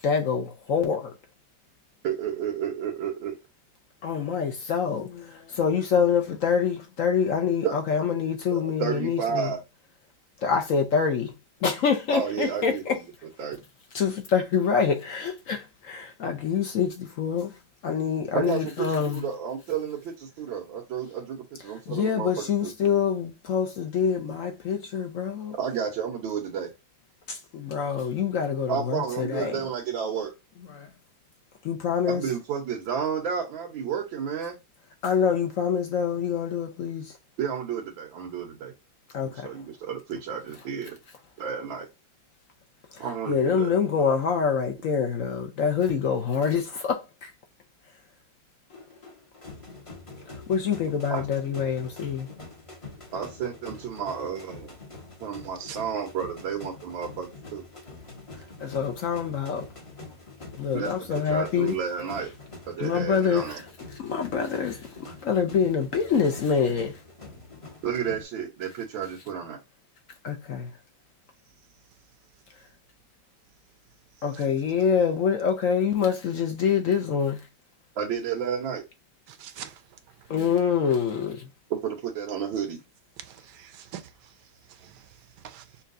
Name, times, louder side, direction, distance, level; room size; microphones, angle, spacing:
voice 1, 0.0-1.1 4.0-9.5 10.4-11.3 11.6-13.0 13.9-17.6 17.8-19.2 21.9-25.5 27.3-29.6 30.7-30.9 31.6-32.3 35.0-37.2 39.1-39.5 42.9-47.3 50.5-52.3 58.6-59.7 60.5-61.8 62.8-63.4 63.9-67.0 70.2-70.7 74.2-77.4 80.3-81.5, left 6 dB, 60° left, 0.8 m, -26 dB
voice 2, 2.0-3.4 7.6-7.8 8.5-9.6 12.1-12.8 13.4-13.6 18.3-22.7 25.5-26.7 28.7-30.3 32.1-34.6 37.4-38.7 39.4-41.0 41.4-41.9 43.0-43.7 51.1-51.3 53.1-54.8 55.2-57.7 60.7-62.3 62.7-63.6 67.8-69.6 78.0-78.8 81.7-82.8, right 7 dB, 90° right, 1.8 m, -31 dB
sound 1, 48.7-68.2, left 3 dB, 25° left, 0.7 m, -45 dB
voice 3, 79.3-80.0 83.2-85.8, right 10 dB, 70° right, 1.1 m, -45 dB
5.6 x 2.4 x 2.5 m
omnidirectional pair, 2.1 m